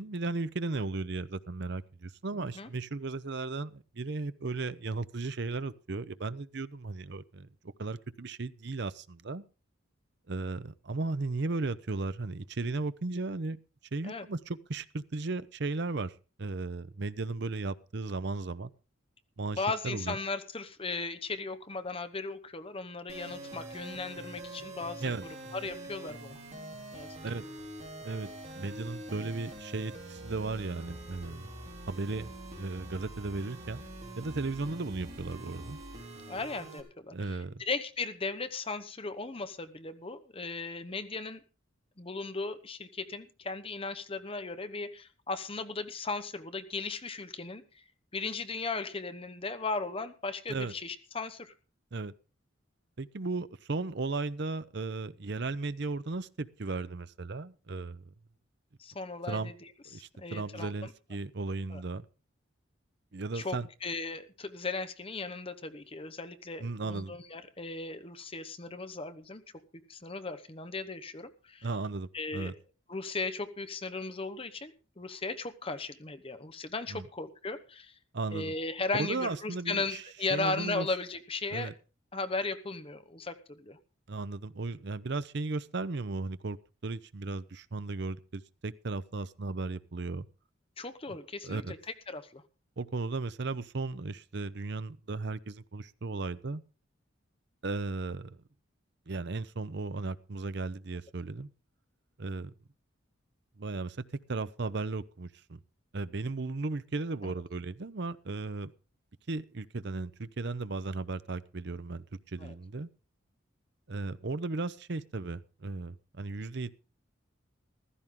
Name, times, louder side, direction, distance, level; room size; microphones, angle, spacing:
voice 1, 0.0-9.5 10.3-13.6 13.9-18.7 19.4-20.2 25.0-25.2 27.2-27.4 28.0-31.5 31.9-32.3 32.6-33.8 34.2-35.8 37.1-37.6 50.5-50.7 51.9-52.1 53.0-58.0 59.3-59.5 59.9-62.0 63.1-63.7 66.6-67.2 71.6-72.5 76.9-77.0 78.1-78.5 78.9-80.0 80.3-80.9 81.5-81.7 84.1-86.6 86.8-90.3 91.4-91.8 92.8-96.6 97.6-98.4 99.1-101.5 102.2-102.5 103.6-104.0 104.3-105.6 105.9-108.7 109.3-112.9 113.9-116.7, right 3 dB, 55° right, 0.7 m, -36 dB
voice 2, 2.4-2.7 14.0-14.3 19.5-25.1 25.5-26.4 26.9-27.2 36.3-41.4 42.0-47.8 48.1-51.5 58.8-60.9 61.7-61.8 63.3-69.4 69.9-71.7 72.1-72.5 72.9-78.0 78.3-81.7 82.1-83.8 90.8-91.8 92.1-92.4 107.2-107.3 112.4-112.6, left 3 dB, 25° left, 0.9 m, -37 dB
sound 1, 23.1-36.8, right 1 dB, 35° right, 3.6 m, -45 dB
15.5 x 14.0 x 3.7 m
head